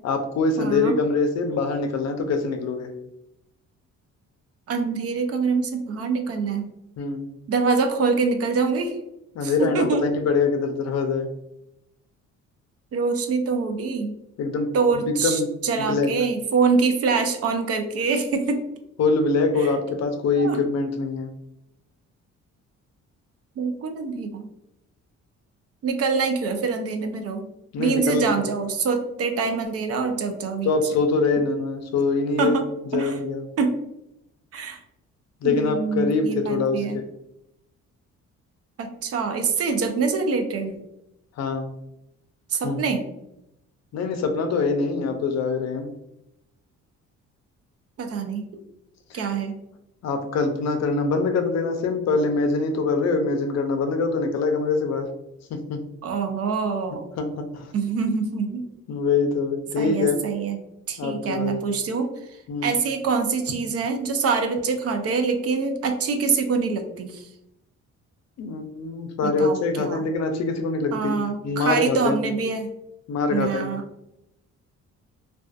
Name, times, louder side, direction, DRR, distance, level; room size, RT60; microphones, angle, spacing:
voice 1, 0.0-2.9 7.0-7.3 9.3-11.3 14.4-14.7 15.2-15.5 15.8-16.1 19.0-21.3 27.7-28.4 30.6-32.6 32.9-33.5 35.4-36.8 41.4-41.7 42.6-42.8 43.9-45.9 49.1-49.2 50.0-55.1 55.5-55.8 57.2-57.7 58.9-60.2 61.0-61.6 62.5-62.7 68.4-71.1 71.4-72.2 73.1-73.7, left 4 dB, 60° left, 6 dB, 0.5 m, -24 dB
voice 2, 0.6-0.9 4.7-6.7 7.5-9.0 9.4-10.1 12.9-14.1 14.7-18.6 19.6-19.7 20.4-20.6 23.6-24.5 25.8-27.4 27.8-30.8 32.4-32.6 32.9-33.2 33.6-33.7 34.5-34.8 35.4-37.0 38.8-40.8 42.5-43.1 48.0-48.4 49.1-49.6 56.0-57.0 57.7-58.6 59.8-60.6 60.9-62.1 62.6-67.3 69.2-70.0 70.9-72.7 73.3-73.8, right 4 dB, 55° right, 6 dB, 0.4 m, -25 dB
2.4 x 2.3 x 2.3 m, 0.84 s
cardioid pair, 90°, 30 cm